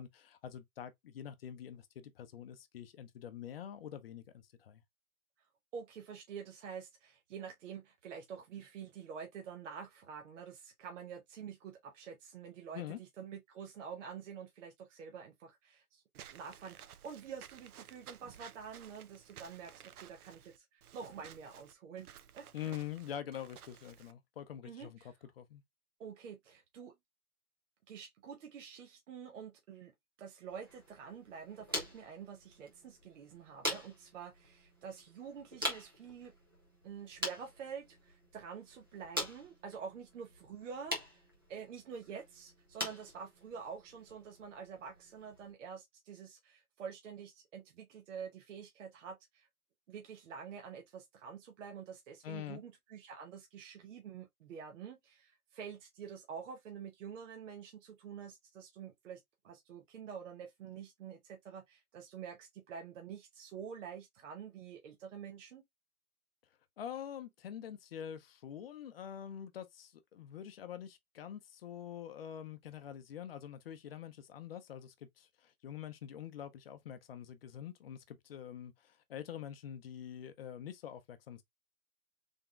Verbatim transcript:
Also, da je nachdem, wie investiert die Person ist, gehe ich entweder mehr oder weniger ins Detail. Okay, verstehe. Das heißt, je nachdem vielleicht auch, wie viel die Leute dann nachfragen, ne? Das kann man ja ziemlich gut abschätzen, wenn die Leute Mhm. dich dann mit großen Augen ansehen und vielleicht auch selber einfach s nachfragen: „Und wie hast du dich gefühlt und was war dann?“, ne? Dass du dann merkst: „Okay, da kann ich jetzt noch mal mehr ausholen.“ Mhm. Ja, genau, richtig, ja, genau. Vollkommen richtig auf Mhm. 'n Kopf getroffen. Okay, du, Gesch gute Geschichten und l dass Leute dranbleiben, da fällt mir ein, was ich letztens gelesen habe, und zwar, dass Jugendlichen es viel, hm, schwerer fällt, dran zu bleiben. Also, auch nicht nur früher, äh, nicht nur jetzt, sondern das war früher auch schon so, dass man als Erwachsener dann erst dieses vollständig entwickelte die Fähigkeit hat, wirklich lange an etwas dran zu bleiben und dass deswegen Mhm. Jugendbücher anders geschrieben werden. Fällt dir das auch auf, wenn du mit jüngeren Menschen zu tun hast, dass du vielleicht hast du Kinder oder Neffen, Nichten et cetera, dass du merkst, die bleiben da nicht so leicht dran wie ältere Menschen? Ähm, tendenziell schon. Ähm, das würde ich aber nicht ganz so, ähm, generalisieren. Also, natürlich, jeder Mensch ist anders. Also, es gibt junge Menschen, die unglaublich aufmerksam si sind und es gibt, ähm, ältere Menschen, die, äh, nicht so aufmerksam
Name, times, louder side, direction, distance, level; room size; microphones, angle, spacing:
voice 1, 0.0-4.8 12.7-13.0 22.5-25.6 52.2-52.6 66.8-81.4, left 9 dB, 45° left, 0.6 m, -45 dB
voice 2, 5.7-16.0 16.3-22.1 22.3-22.5 24.6-25.1 26.0-26.9 27.9-36.3 36.8-41.2 41.5-49.5 49.9-65.6, right 7 dB, 55° right, 0.9 m, -48 dB
Walk footsteps / Squeak, 16.1-24.1, right 9 dB, 90° right, 0.6 m, -55 dB
sound 1, 30.5-45.5, left 1 dB, 20° right, 0.4 m, -44 dB
3.6 x 2.2 x 3.8 m
hypercardioid pair, 160°, 43 cm